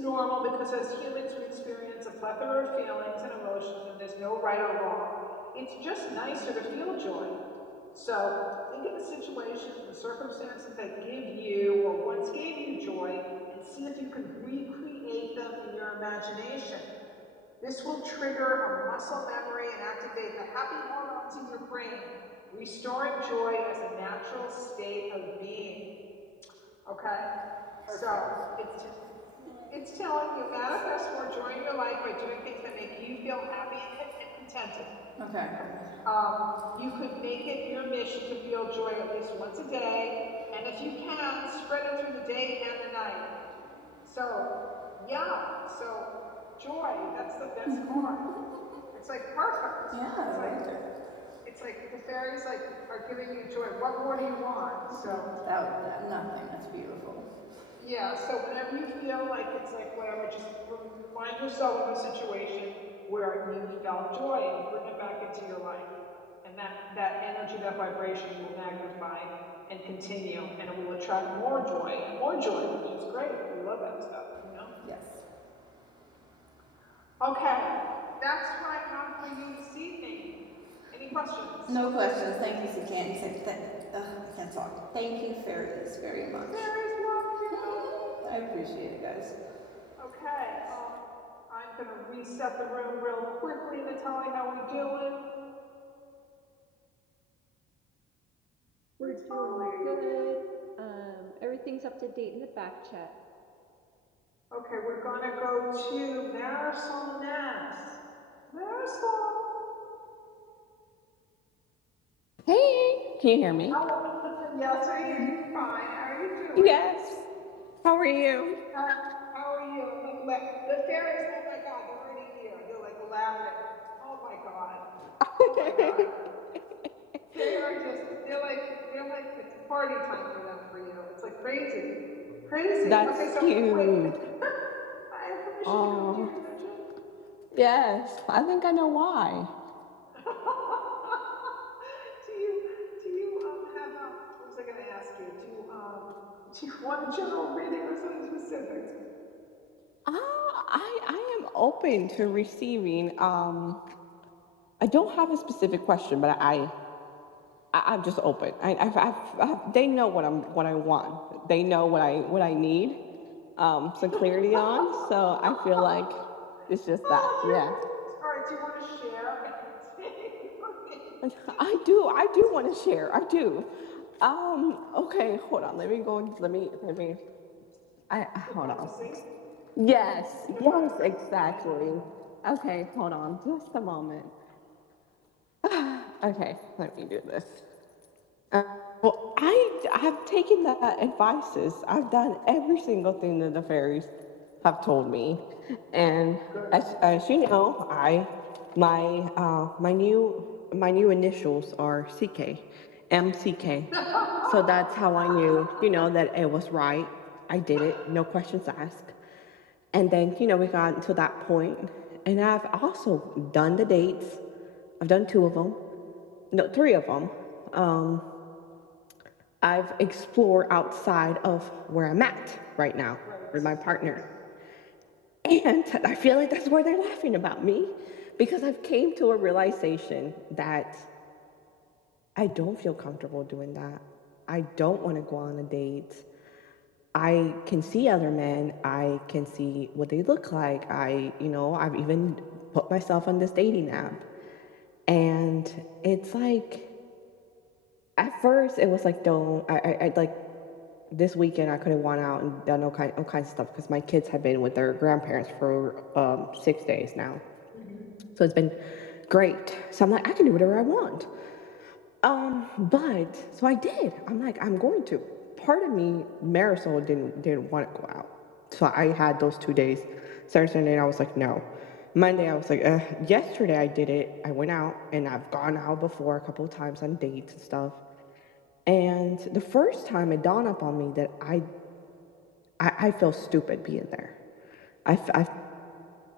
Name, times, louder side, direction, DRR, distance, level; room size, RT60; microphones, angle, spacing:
voice 1, 0.0-5.1 5.5-7.4 8.0-8.3 8.7-13.2 13.5-16.8 17.6-22.1 22.5-25.8 26.8-27.3 27.9-28.3 28.6-28.9 29.7-33.9 34.2-34.9 36.0-36.5 36.7-40.1 40.5-43.2 44.1-44.4 45.0-46.1 46.6-48.2 49.0-49.7 50.4-50.5 51.6-52.6 52.9-55.3 57.8-62.7 63.1-65.8 66.4-69.3 69.7-74.7 76.8-76.9 77.2-77.7 78.2-80.3 80.9-81.6 86.5-87.9 90.0-91.0 91.5-95.2 99.0-100.2 104.5-107.8 108.5-109.5 113.7-114.1 114.4-116.7 118.7-118.9 119.3-123.5 124.0-124.8 125.4-126.1 127.3-128.6 128.9-129.4 129.7-131.9 132.5-133.5 133.7-133.9 134.4-134.5 135.1-136.8 140.1-141.5 141.8-144.1 144.4-146.2 146.5-148.8 164.1-164.2 164.5-164.6 165.4-165.5 167.0-167.6 168.2-169.5 170.0-171.0 171.5-171.6 178.5-179.2 180.5-180.9 181.4-181.8 196.5-196.7 203.9-204.6 205.1-205.6 207.7-207.9 223.2-224.1 257.7-258.1, left 2 dB, 15° left, -3 dB, 5.6 m, -34 dB
voice 2, 27.7-28.0 29.1-29.7 35.1-36.1 43.6-44.2 44.9-45.1 46.5-46.7 47.7-49.1 49.9-51.7 55.0-57.9 60.7-61.0 74.3-76.7 78.1-78.2 79.2-79.8 80.4-81.2 81.7-86.7 87.5-90.2, right 1 dB, 25° right, -1 dB, 4.1 m, -37 dB
voice 3, 99.0-100.4 100.8-103.1, right 8 dB, 55° right, 9 dB, 0.9 m, -37 dB
voice 4, 112.5-113.7 115.2-115.3 116.6-117.0 117.8-118.6 118.9-119.0 125.2-126.1 127.4-127.6 132.9-133.1 133.4-134.1 135.7-136.3 137.5-139.5 150.1-153.8 154.8-156.7 157.7-163.0 163.6-166.0 166.7-167.7 171.2-177.2 178.1-178.9 179.8-182.1 182.4-184.2 185.6-187.4 188.5-188.7 189.0-194.0 194.6-198.3 198.8-200.3 200.7-203.9 204.5-207.1 207.5-208.9 209.3-209.4 209.9-211.9 212.3-214.4 215.0-215.7 216.5-217.3 217.7-218.2 219.6-223.2 223.5-224.2 224.7-224.8 225.4-230.8 232.4-234.0 234.5-236.2 237.1-242.4 242.7-244.2 244.4-244.5 245.1-246.9 248.2-250.3 251.1-257.4 258.4-261.9 262.2-265.2 265.6-267.9 268.1-268.2 268.7-277.4 277.7-277.9 278.9-281.7 282.8-284.3 284.7-285.5, left 12 dB, 55° left, 13 dB, 0.5 m, -25 dB
25.5 x 12.5 x 8.5 m, 2.9 s
cardioid pair, 125°, 19 cm